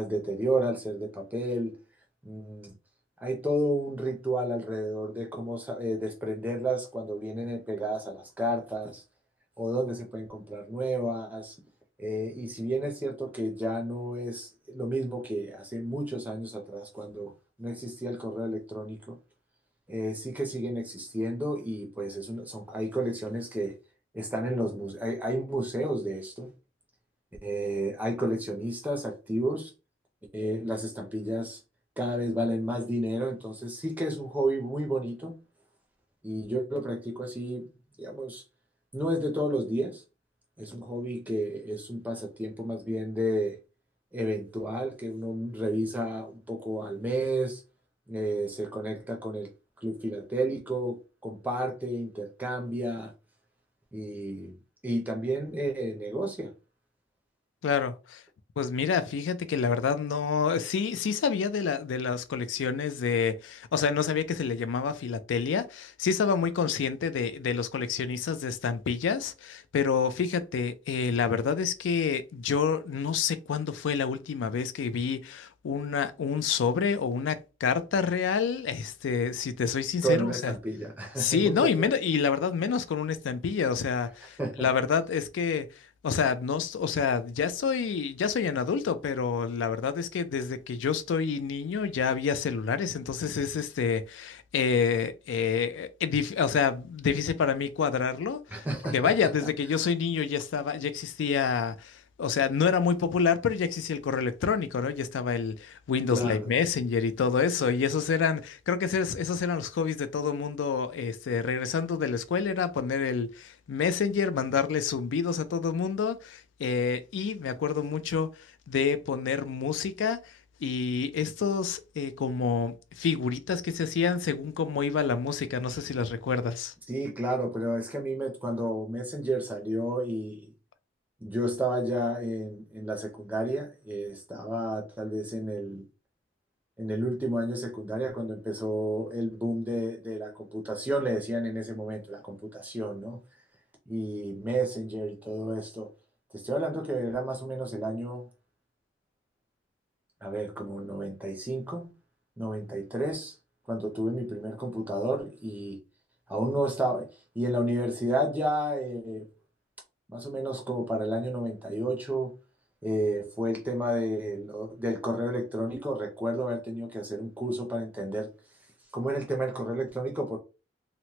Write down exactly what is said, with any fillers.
deteriora al ser de papel. Hay todo un ritual alrededor de cómo eh, desprenderlas cuando vienen pegadas a las cartas o dónde se pueden comprar nuevas. Eh, y si bien es cierto que ya no es lo mismo que hace muchos años atrás cuando no existía el correo electrónico, eh, sí que siguen existiendo y pues es una, son, hay colecciones que están en los museos, hay, hay museos de esto, eh, hay coleccionistas activos, eh, las estampillas cada vez valen más dinero, entonces sí que es un hobby muy bonito y yo lo practico así, digamos, no es de todos los días, es un hobby que es un pasatiempo más bien de eventual, que uno revisa un poco al mes, eh, se conecta con el club filatélico, comparte, intercambia y, y también eh, negocia. Claro. Pues mira, fíjate que la verdad no, sí, sí sabía de la, de las colecciones de, o sea, no sabía que se le llamaba filatelia, sí estaba muy consciente de, de los coleccionistas de estampillas, pero fíjate, eh, la verdad es que yo no sé cuándo fue la última vez que vi una, un sobre o una carta real, este, si te soy sincero, con una o sea, estampilla. Sí, no, y, menos, y la verdad menos con una estampilla, o sea, la verdad es que... O sea, no, o sea, ya soy, ya soy un adulto, pero la verdad es que desde que yo estoy niño ya había celulares, entonces es este, eh, eh, dif- o sea, difícil para mí cuadrarlo, porque vaya, desde que yo soy niño ya estaba, ya existía, o sea, no era muy popular, pero ya existía el correo electrónico, ¿no? Ya estaba el Windows Live Claro. Messenger y todo eso, y esos eran, creo que esos, esos eran los hobbies de todo mundo, este, regresando de la escuela, era poner el Messenger, mandarle zumbidos a todo mundo, eh, y me acuerdo mucho de poner música y estos eh, como figuritas que se hacían según cómo iba la música, no sé si las recuerdas. Sí, claro, pero es que a mí me, cuando Messenger salió y yo estaba ya en, en la secundaria, eh, estaba tal vez en el, en el último año de secundaria cuando empezó el boom de, de la computación, le decían en ese momento, la computación, ¿no? Y Messenger y todo esto. Te estoy hablando que era más o menos el año, a ver, como noventa y cinco, noventa y tres, cuando tuve mi primer computador y aún no estaba, y en la universidad ya, eh, más o menos como para el año noventa y ocho, eh, fue el tema de lo- del correo electrónico. Recuerdo haber tenido que hacer un curso para entender cómo era el tema del correo electrónico, por-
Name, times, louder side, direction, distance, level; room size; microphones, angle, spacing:
voice 1, 0.0-1.8 2.2-2.7 3.2-9.0 9.6-11.5 12.0-17.3 17.6-19.2 19.9-23.8 24.1-26.5 27.4-29.7 30.3-31.6 32.0-35.3 36.2-37.7 38.0-38.4 38.9-40.0 40.6-43.6 44.1-47.6 48.1-49.5 49.8-53.1 53.9-54.6 54.8-56.5 80.0-81.9 84.4-84.7 98.5-99.5 106.1-106.5 126.9-130.5 131.2-135.8 136.8-143.2 143.9-145.9 146.3-148.3 150.2-151.9 152.4-153.3 153.7-155.8 156.3-157.1 157.4-159.3 160.1-162.3 162.8-168.3 168.9-170.4, right 1 dB, 10° right, 0.5 m, -31 dB
voice 2, 57.6-58.2 58.6-80.5 81.2-85.7 86.0-98.6 98.9-118.3 118.7-120.2 120.6-126.7, left 6 dB, 85° left, 0.3 m, -28 dB
2.9 x 2.1 x 2.8 m
head